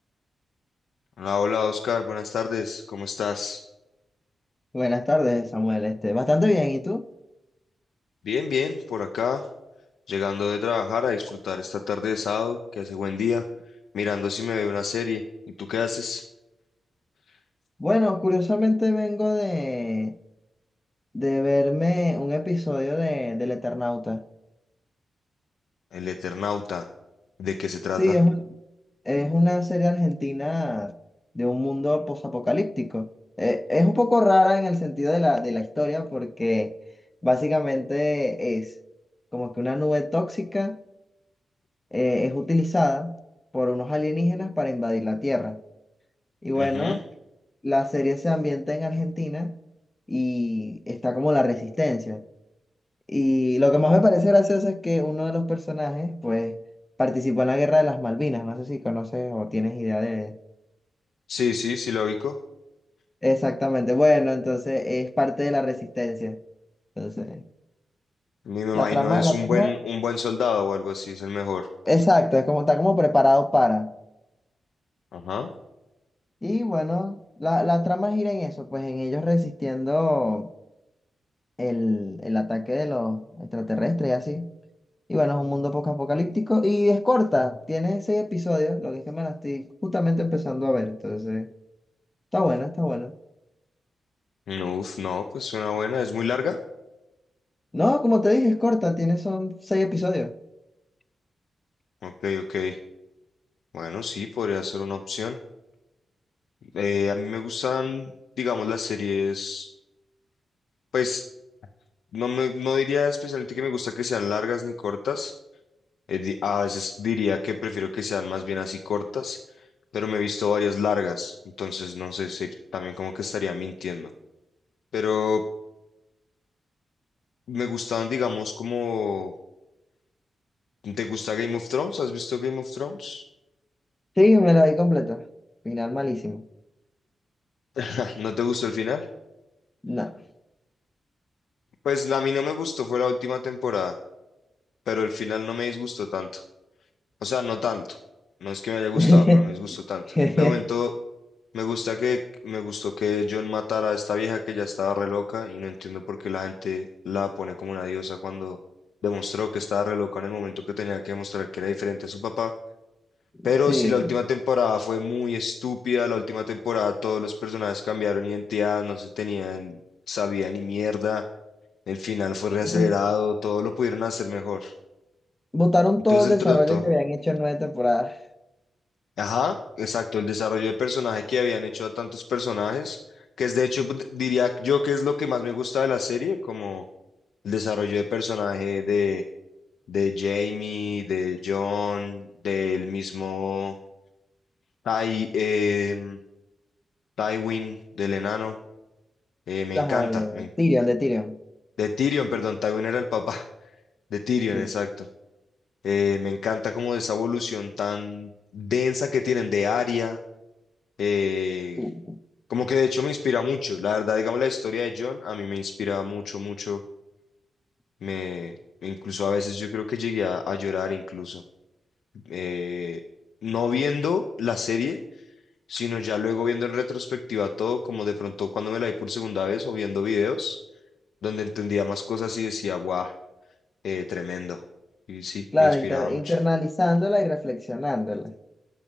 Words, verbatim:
Hola, hola Oscar, buenas tardes, ¿cómo estás? Buenas tardes, Samuel. Este, bastante bien, ¿y tú? Bien, bien, por acá, llegando de trabajar a disfrutar esta tarde de sábado, que hace buen día, mirando si me veo una serie. ¿Y tú qué haces? Bueno, curiosamente vengo de, de verme un episodio de, del Eternauta. El Eternauta, ¿de qué se Sí, es, trata? un- es una serie argentina de un mundo posapocalíptico. Eh, es un poco rara en el sentido de la, de la historia porque básicamente es como que una nube tóxica eh, es utilizada por unos alienígenas para invadir la Tierra. Y bueno, Ujú. la serie se ambienta en Argentina y está como la resistencia. Y lo que más me parece gracioso es que uno de los personajes, pues, participó en la Guerra de las Malvinas. No sé si conoces o tienes idea de... Sí, sí, sí lo ubico. Exactamente. Bueno, entonces es parte de la resistencia. Entonces, Me la imagino trama, es la un buen, trama, un buen soldado o algo así, es el mejor. exacto, es como, está como preparado para. Ajá. Y bueno, la, la trama gira en eso, pues en ellos resistiendo el, el ataque de los extraterrestres y así. Y bueno, es un mundo poco apocalíptico y es corta, tiene seis episodios, lo que es que me la estoy justamente empezando a ver, entonces está buena, está buena. No, uf, no, pues suena buena, es muy larga. No, como te dije, es corta, tiene son seis episodios. Ok, ok. Bueno, sí, podría ser una opción. Eh, a mí me gustan, digamos, las series, pues no, me, no diría especialmente que me gusta que sean largas ni cortas. Eh, di- a veces diría que prefiero que sean más bien así cortas, pero me he visto varias largas, entonces no sé si también como que estaría mintiendo. Pero me gustan, digamos, como... ¿Te gusta Game of Thrones? ¿Has visto Game of Thrones? Sí, me la vi completa, final malísimo. ¿No te gustó el final? No, Pues a mí no me gustó, fue la última temporada, pero el final no me disgustó tanto. O sea, no tanto. No es que me haya gustado, pero no me disgustó tanto. De momento, me gusta que, me gustó que John matara a esta vieja que ya estaba re loca y no entiendo por qué la gente la pone como una diosa cuando demostró que estaba re loca en el momento que tenía que demostrar que era diferente a su papá. Pero sí, la última sí, temporada fue muy estúpida. La última temporada todos los personajes cambiaron identidad, no se tenían, sabía ni mierda. El final fue bu- reacelerado, todo lo pudieron hacer mejor. botaron todo el Entonces, de desarrollo que habían pronto, hecho en nueve temporadas. ajá, exacto, el desarrollo de personaje que habían hecho a tantos personajes, que es de hecho, diría yo que es lo que más me gusta de la serie, como el desarrollo de personaje de, de Jamie, de John, del mismo Ty, eh, Tywin, del enano, eh, me Ajá, encanta, de me- Tyrion, de Tyrion. de Tyrion, perdón, Tywin era el papá, de Tyrion, Sí. exacto. Eh, me encanta como esa evolución tan densa que tienen de Arya. eh, Uh, Como que de hecho me inspira mucho. La verdad, digamos, la historia de John a mí me inspira mucho, mucho. Me, incluso a veces yo creo que llegué a, a llorar incluso. Eh, no viendo la serie, sino ya luego viendo en retrospectiva todo, como de pronto cuando me la vi por segunda vez o viendo videos, donde entendía más cosas y decía, guau, eh, tremendo. Y sí, me Claro, inspiraba inter- mucho. internalizándola y reflexionándola.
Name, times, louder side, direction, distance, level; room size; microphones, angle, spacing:
voice 1, 1.2-3.6 8.2-9.4 10.1-13.4 13.9-15.2 15.6-16.2 17.3-17.4 25.9-26.9 27.4-28.2 46.5-47.0 61.3-62.3 68.5-71.7 75.1-75.5 94.5-96.6 102.0-102.8 103.7-105.4 106.7-108.1 108.4-109.7 110.9-111.3 112.1-115.3 116.1-119.7 119.9-124.1 124.9-125.4 127.5-129.3 130.8-133.2 137.8-139.1 141.8-144.0 144.9-146.4 147.2-148.0 148.4-150.9 151.5-158.6 159.0-162.5 163.4-169.8 170.1-171.2 171.9-174.7 176.1-176.8 179.2-186.8 187.4-189.2 189.9-193.8 194.8-196.2 197.2-198.5 199.5-200.5 201.8-203.5 204.1-205.1 205.8-210.2 211.0-211.8 212.5-216.8 218.0-218.5 218.8-221.4 222.3-223.0 223.4-225.2 225.7-230.6 231.2-233.1 233.8-234.6 235.1-236.3, left 6 dB, 90° left, 0.6 m, -27 dB
voice 2, 4.7-7.1 17.8-20.2 21.1-24.2 28.0-28.4 29.1-30.9 31.4-33.1 33.4-36.7 37.2-38.7 39.3-40.8 41.9-43.1 43.5-45.6 46.4-47.0 47.6-49.6 50.1-52.2 53.1-56.6 57.0-60.4 63.2-66.4 67.0-67.4 68.7-69.7 71.9-73.9 76.4-80.5 81.6-84.5 85.1-91.5 92.3-93.1 97.7-100.3 134.2-135.2 135.6-136.4 139.8-140.1 148.9-149.5 150.2-150.6 163.7-164.1 172.6-172.9 175.5-178.2 199.7-201.4 204.5-204.7 211.8-212.2 235.5-238.3, left 2 dB, 15° left, 0.4 m, -23 dB
11.0 x 6.2 x 5.3 m
wide cardioid pair, 140°, 0 cm